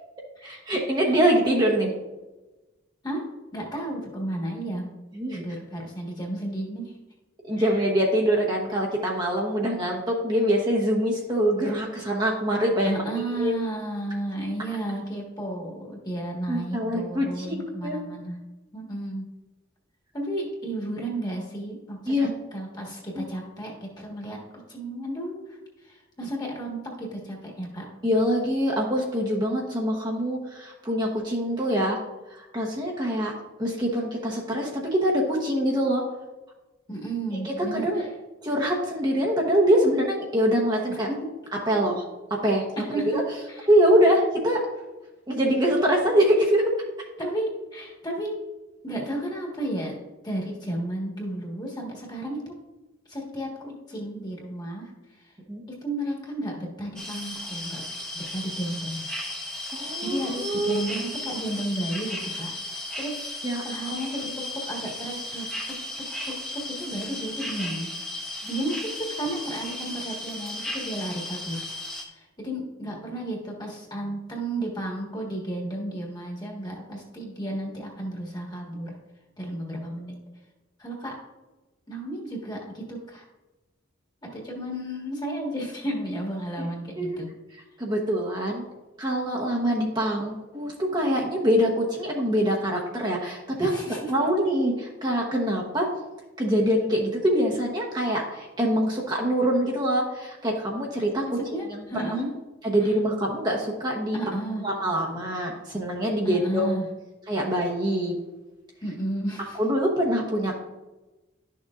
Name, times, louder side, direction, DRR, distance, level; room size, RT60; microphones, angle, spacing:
voice 1, 0.4-1.9 5.1-5.4 7.4-13.5 16.5-18.0 22.1-22.3 23.1-23.2 28.0-32.0 32.3-33.3 33.6-36.0 37.4-38.0 38.4-41.1 41.7-42.0 42.3-42.6 42.9-43.2 43.7-44.6 45.3-46.6 55.5-55.6 59.7-60.8 63.4-63.6 63.9-64.0 87.0-87.2 87.8-88.6 89.0-93.7 94.1-95.9 96.4-101.4 102.6-104.2 104.6-106.7 107.3-108.2 109.6-110.6, equal, 20° right, -2 dB, 0.9 m, -24 dB
voice 2, 3.5-4.9 5.3-6.9 7.6-7.7 12.8-18.4 18.7-19.3 20.1-24.4 24.7-27.9 36.9-38.1 40.9-41.3 42.8-43.2 43.5-43.7 47.2-48.3 48.8-50.0 50.2-52.5 53.1-54.9 55.2-55.3 55.7-57.8 58.1-59.1 59.8-63.3 63.6-67.9 68.4-71.6 72.1-78.9 79.4-80.1 80.8-81.1 81.9-83.2 84.2-87.3 93.6-94.1 101.4-102.3 102.8-102.9 104.1-104.6 106.2-106.9 108.8-109.6, right 1 dB, 20° left, -2 dB, 1.5 m, -33 dB
sound 1, 57.0-72.0, left 1 dB, 5° left, 1.0 m, -35 dB
11.5 x 6.6 x 2.5 m, 1.1 s
head